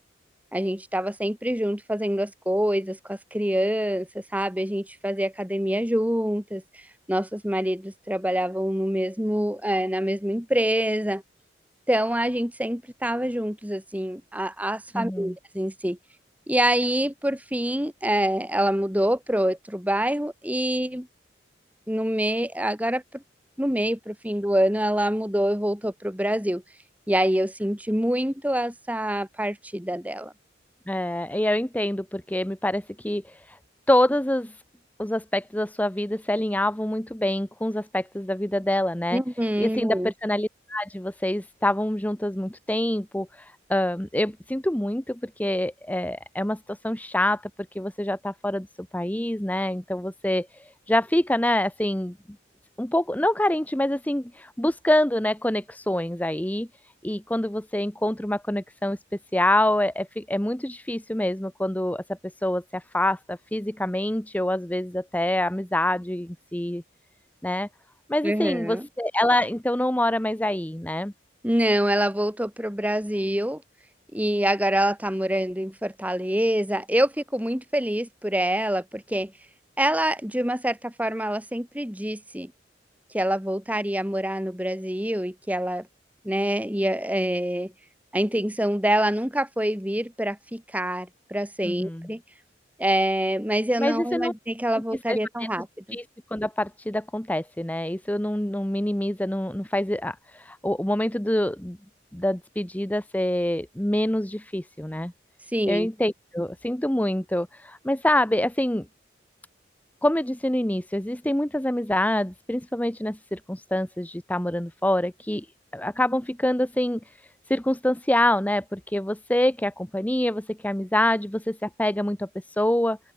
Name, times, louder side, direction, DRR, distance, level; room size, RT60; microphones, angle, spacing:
voice 1, 0.5-11.2 11.9-16.0 16.5-21.1 21.9-23.2 23.6-26.6 27.1-30.3 39.1-40.1 68.2-68.9 71.4-73.6 74.1-79.3 79.8-82.5 83.1-85.9 86.2-87.7 88.1-92.2 92.8-95.7 105.5-105.9, right 1 dB, 10° right, 3.2 m, -26 dB
voice 2, 14.9-15.3 30.9-33.6 33.9-34.6 35.0-39.2 39.6-47.4 47.7-52.2 52.8-59.0 59.3-66.8 67.4-67.7 68.1-71.1 91.6-92.1 93.8-94.3 95.1-95.5 95.9-96.1 96.3-101.8 102.1-105.1 105.7-108.9 110.0-115.5 115.7-123.0, left 1 dB, 10° left, 0.9 m, -26 dB
open air
head